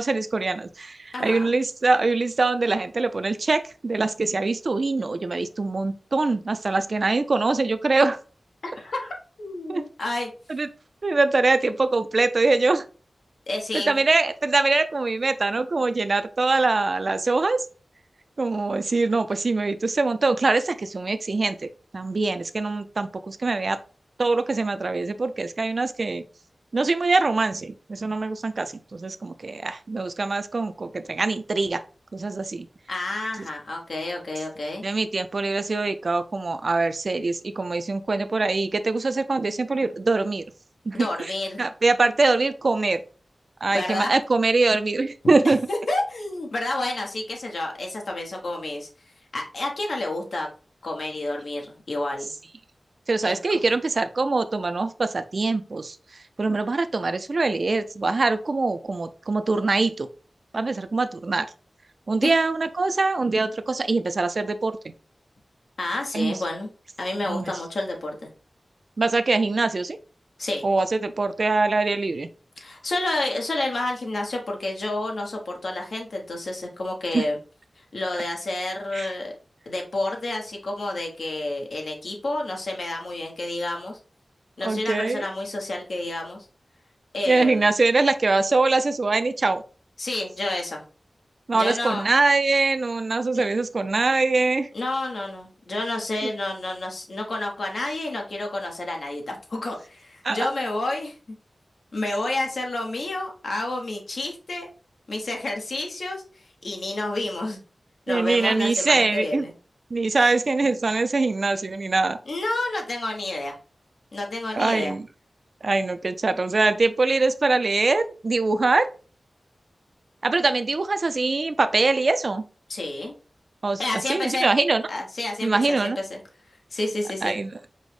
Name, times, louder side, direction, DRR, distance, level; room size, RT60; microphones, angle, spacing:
voice 1, 0.0-8.2 9.7-9.8 10.5-10.7 11.0-12.8 13.7-17.6 18.4-23.8 24.2-26.2 26.7-31.8 32.1-32.7 34.8-40.4 40.9-41.3 41.6-43.0 43.6-45.6 53.1-56.0 56.4-60.1 60.5-61.5 62.1-64.8 66.1-66.4 67.3-67.5 69.0-70.0 70.6-72.3 77.1-77.2 78.9-79.1 84.6-85.2 87.3-89.6 91.5-94.7 100.2-100.5 108.1-109.5 109.9-112.2 114.5-115.1 115.6-118.9 120.2-122.5 123.6-124.8 125.4-126.0 127.2-127.5, right 3 dB, 60° right, 10 dB, 0.3 m, -23 dB
voice 2, 1.1-1.5 8.6-10.3 13.5-14.0 32.9-34.8 40.9-41.6 43.7-44.1 45.4-48.9 49.3-50.5 50.8-52.3 53.2-53.4 62.2-62.3 65.8-66.7 67.0-68.3 70.4-70.6 72.6-77.4 77.9-79.3 79.7-84.0 84.6-86.4 87.1-87.7 90.0-90.8 91.5-92.1 94.7-101.4 101.9-104.7 105.1-106.2 106.6-107.6 108.1-109.5 112.3-113.6 114.1-114.9 122.7-123.1 123.8-124.5 124.9-126.2 126.7-127.4, left 2 dB, 80° left, 1 dB, 1.0 m, -29 dB
5.2 x 2.1 x 3.2 m, 0.37 s
wide cardioid pair, 70°, 0 cm